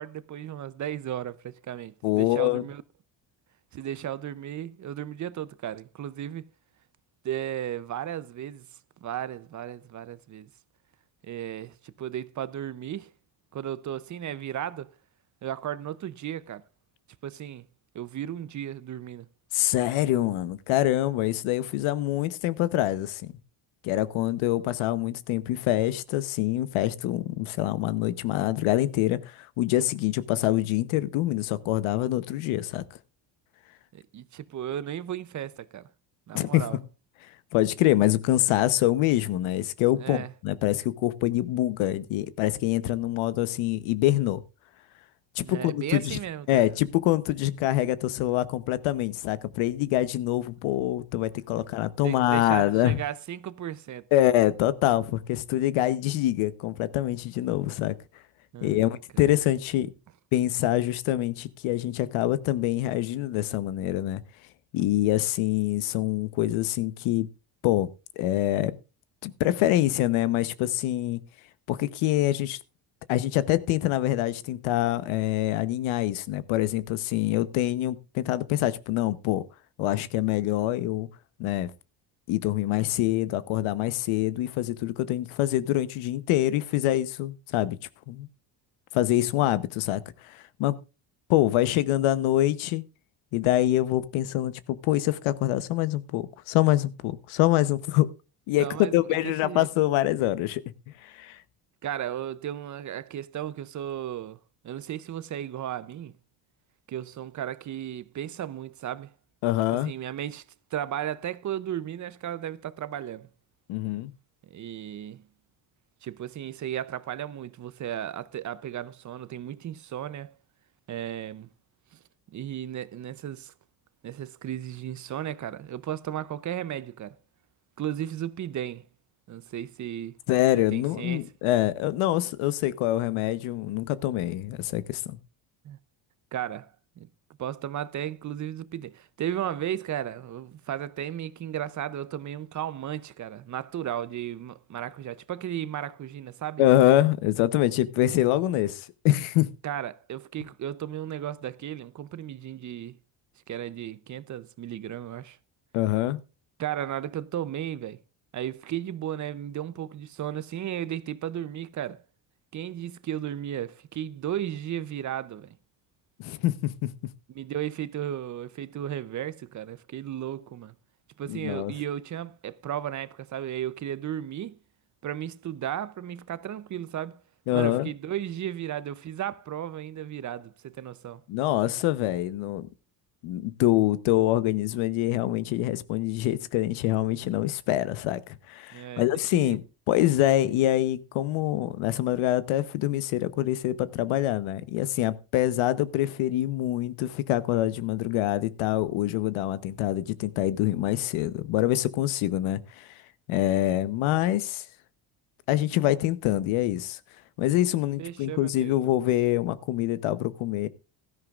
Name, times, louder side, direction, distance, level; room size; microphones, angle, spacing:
voice 1, 0.0-2.8 3.7-6.5 7.2-8.7 9.0-10.5 11.2-13.1 13.5-14.9 15.4-16.6 17.2-17.7 17.9-19.3 33.9-35.9 36.3-36.8 40.0-40.3 45.4-46.6 52.0-54.0 58.5-59.0 89.1-89.3 98.6-99.7 101.8-104.4 104.6-106.1 106.9-109.1 109.7-110.5 110.7-113.3 114.5-115.2 116.0-120.3 120.9-121.5 121.9-122.0 122.3-123.5 124.0-127.2 127.8-128.9 129.3-130.1 130.7-131.3 135.6-135.8 136.3-137.1 137.4-146.6 149.6-153.0 153.5-155.4 156.6-158.0 158.3-162.0 162.5-165.6 167.3-170.7 171.2-174.6 175.0-177.2 177.5-181.2 188.7-189.6 208.0-208.8, right 11 dB, 40° right, 0.6 m, -35 dB
voice 2, 2.0-2.6 19.5-23.3 23.8-32.8 36.3-36.7 37.5-44.4 45.4-46.2 46.5-53.0 54.1-58.0 58.6-59.9 60.3-64.2 64.7-67.3 67.6-67.9 68.2-68.7 69.2-71.2 71.7-72.6 73.1-79.4 79.8-81.1 81.4-81.7 82.3-87.8 88.1-88.3 88.9-90.8 91.3-92.8 93.3-98.1 98.5-100.6 101.0-101.4 109.4-109.9 113.7-114.1 130.3-135.2 146.6-149.5 155.7-156.2 166.2-166.9 171.3-171.7 177.5-177.9 181.3-182.7 183.2-202.9 203.3-204.6 205.5-207.0 207.4-210.7, left 14 dB, 80° left, 1.0 m, -25 dB
16.0 x 13.5 x 2.4 m
cardioid pair, 115°, 48 cm